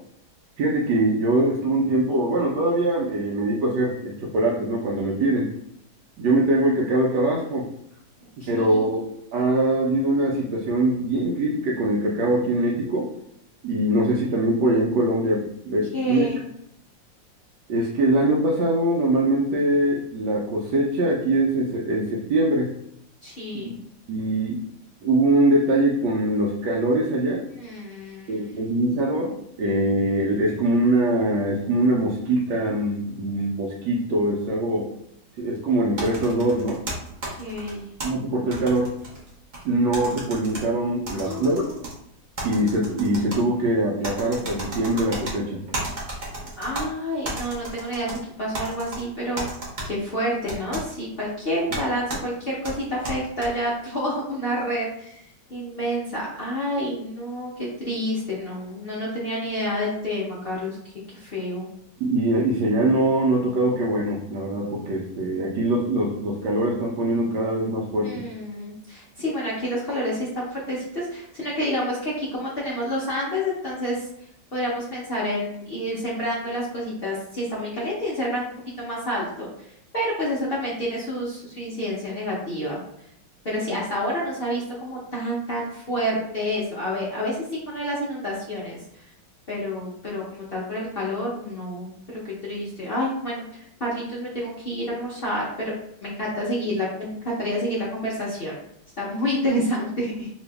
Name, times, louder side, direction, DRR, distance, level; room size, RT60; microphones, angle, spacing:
voice 1, 0.6-5.5 6.2-7.7 8.5-9.0 9.3-13.1 13.6-16.3 17.7-22.7 24.1-24.6 25.0-27.5 28.3-34.9 35.3-36.8 38.0-38.9 39.6-41.7 42.4-45.6 62.0-68.2, right 1 dB, 80° right, -2 dB, 1.2 m, -22 dB
voice 2, 8.4-8.9 15.9-16.4 23.2-23.8 27.5-28.4 37.4-37.9 41.2-41.8 46.6-49.4 49.8-60.8 61.1-61.7 68.0-74.1 74.5-78.5 78.8-79.5 79.9-82.8 83.4-89.0 89.5-93.4 93.8-95.7 96.0-98.6 99.0-100.3, equal, 60° left, -6 dB, 0.6 m, -29 dB
sound 1, 36.0-38.1 38.5-39.6 39.9-40.6 41.1-41.9 42.4-43.4 44.0-45.3 45.7-46.8 47.2-48.2 48.5-49.0 49.4-49.9 50.5-50.8 51.7-51.8 52.1-52.2 52.6-53.5, right 1 dB, 45° right, 0.6 m, -33 dB
2.9 x 2.7 x 3.3 m, 0.75 s
omnidirectional pair, 1.9 m